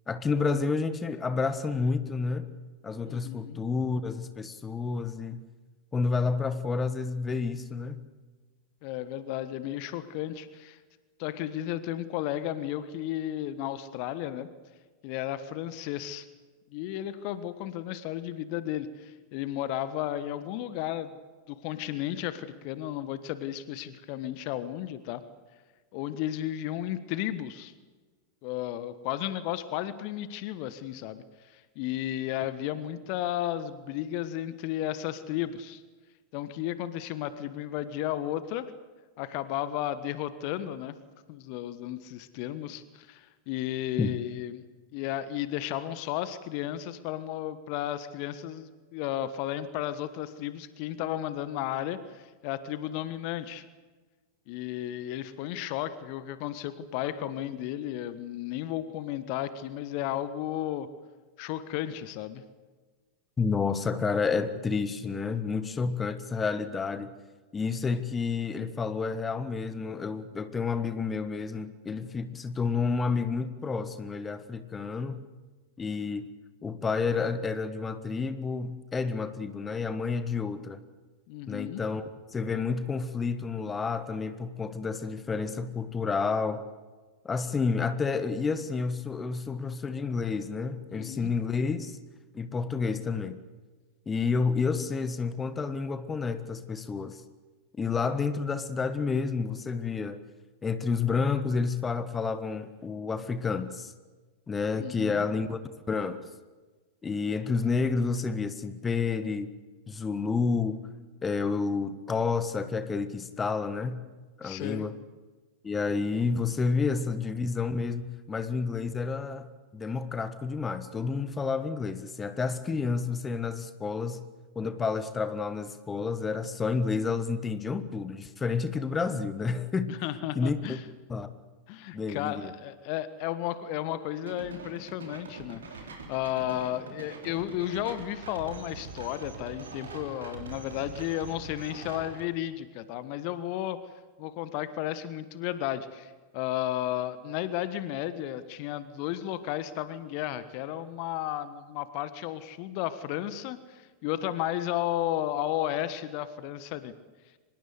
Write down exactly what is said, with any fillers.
Aqui no Brasil a gente abraça muito, né, as outras culturas, as pessoas e quando vai lá para fora às vezes vê isso, né? É verdade, é meio chocante. Tu acredita, eu tenho um colega meu que na Austrália, né? Ele era francês e ele acabou contando a história de vida dele. Ele morava em algum lugar do continente africano, eu não vou te saber especificamente aonde, tá? Onde eles viviam em tribos, ah, quase um negócio quase primitivo, assim, sabe? E havia muitas brigas entre essas tribos. Então, o que acontecia? Uma tribo invadia a outra, acabava derrotando, né? Usando esses termos, e, e, a- e deixavam só as crianças para, mo- para as crianças ah, falarem para as outras tribos que quem estava mandando na área é a tribo dominante. E ele ficou em choque, porque o que aconteceu com o pai e com a mãe dele, eu nem vou comentar aqui, mas é algo chocante, sabe? Nossa, cara, é triste, né? Muito chocante essa realidade. E isso aí que ele falou é real mesmo. Eu, eu tenho um amigo meu mesmo, ele fi- se tornou um amigo muito próximo. Ele é africano e o pai era, era de uma tribo, é de uma tribo, né? E a mãe é de outra, né? Uhum. Então, você vê muito conflito no lar também por conta dessa diferença cultural. Assim, até, e assim, eu sou, eu sou professor de inglês, né? Eu ensino Uhum. inglês e português também. E eu, e eu sei, assim, o quanto a língua conecta as pessoas. E lá dentro da cidade mesmo, você via, entre os brancos, eles fa- falavam o afrikaans, né? Que é a Uhum. língua dos brancos. E entre os negros você via Simpere, Zulu, é, o Tossa, que é aquele que estala, né? A língua. Sei. E aí você via essa divisão mesmo, mas o inglês era democrático demais. Todo mundo falava inglês, assim, até as crianças, você ia nas escolas, quando eu palestrava lá nas escolas, era só inglês, elas entendiam tudo, diferente aqui do Brasil, né? Que nem todo mundo fala bem inglês. Cara, é, é uma, é uma coisa impressionante, né? Ah, é- eu, eu já ouvi falar uma história, tá? Em tempo, na verdade, eu não sei nem se ela é verídica, tá? Mas eu vou, vou contar que parece muito verdade. Ah, na Idade Média, tinha dois locais que estavam em guerra, que era uma, uma parte ao sul da França e outra mais ao, ao oeste da França ali.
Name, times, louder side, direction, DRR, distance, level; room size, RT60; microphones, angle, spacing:
voice 1, 0.1-2.5 2.8-5.4 5.9-8.0 44.0-44.1 57.0-57.1 63.4-67.1 67.5-75.2 75.8-76.3 76.6-80.8 81.5-86.6 87.2-92.0 92.3-93.4 94.0-97.2 97.8-100.2 100.6-103.9 104.5-105.6 105.9-106.2 107.0-109.5 109.9-110.8 111.2-114.0 114.4-114.9 115.6-119.5 119.7-124.2 124.5-129.9 130.3-130.6 131.1-131.3 131.9-132.5, left 4 dB, 15° left, 12 dB, 1.5 m, -30 dB
voice 2, 3.1-3.6 8.8-10.8 11.2-14.5 15.0-16.3 16.7-21.1 21.5-25.2 25.9-27.7 28.4-35.8 36.3-38.7 39.2-41.0 41.3-44.6 44.9-53.6 54.5-60.9 61.4-62.4 81.3-81.8 90.9-91.3 104.8-105.2 114.4-114.9 129.9-130.8 131.7-143.8 144.2-156.9, left 12 dB, 45° left, 13 dB, 1.4 m, -33 dB
sound 1, 134.3-142.2, right 3 dB, 70° right, 4.1 m, -43 dB
25.0 x 21.5 x 8.3 m, 1.3 s
figure-of-eight pair, 90°, 0 cm